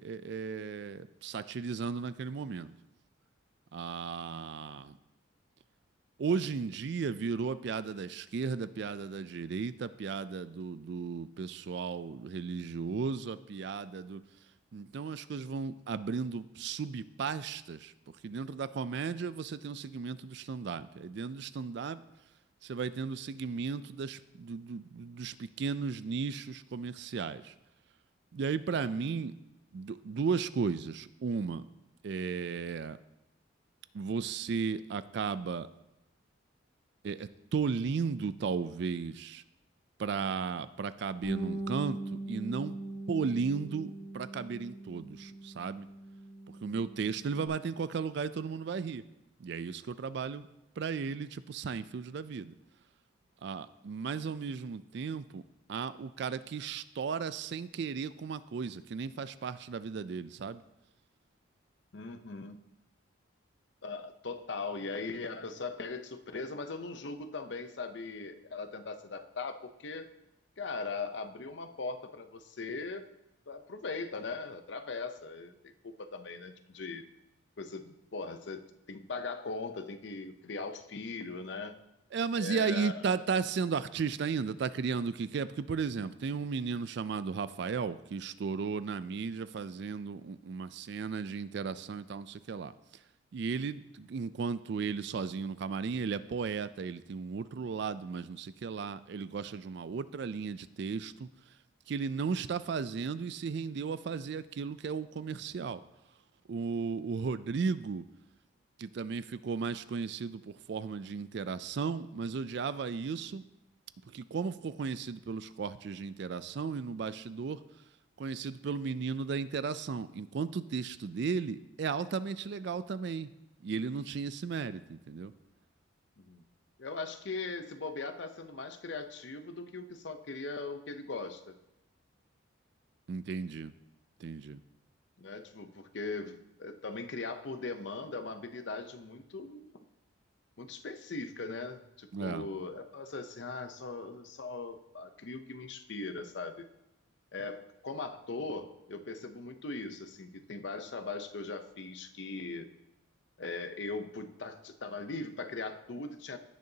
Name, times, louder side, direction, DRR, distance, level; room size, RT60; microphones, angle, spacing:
voice 1, 0.0-2.7 3.7-5.0 6.2-14.2 14.7-22.0 22.6-27.5 28.3-29.4 29.7-31.7 32.0-33.0 33.9-35.7 37.0-39.4 40.0-42.8 43.1-45.9 46.5-49.0 49.4-50.5 50.8-52.5 53.4-55.4 55.7-60.6 82.1-92.7 93.3-101.3 101.9-105.8 106.5-108.1 108.8-113.4 114.1-117.6 118.2-123.3 123.6-125.3 133.1-133.7 134.2-134.6 142.1-142.5, right 5 dB, 55° right, 15 dB, 0.3 m, -35 dB
Bass guitar, 41.2-47.5, right 2 dB, 15° right, 2.9 m, -41 dB
voice 2, 61.9-62.6 63.8-70.1 70.6-73.1 73.5-77.0 77.6-81.8 82.4-83.1 126.2-126.4 126.8-131.6 135.2-139.8 140.6-146.7 147.3-152.7 153.4-156.4, left 3 dB, 60° left, 8 dB, 0.7 m, -40 dB
17.0 x 6.7 x 2.8 m, 0.88 s
head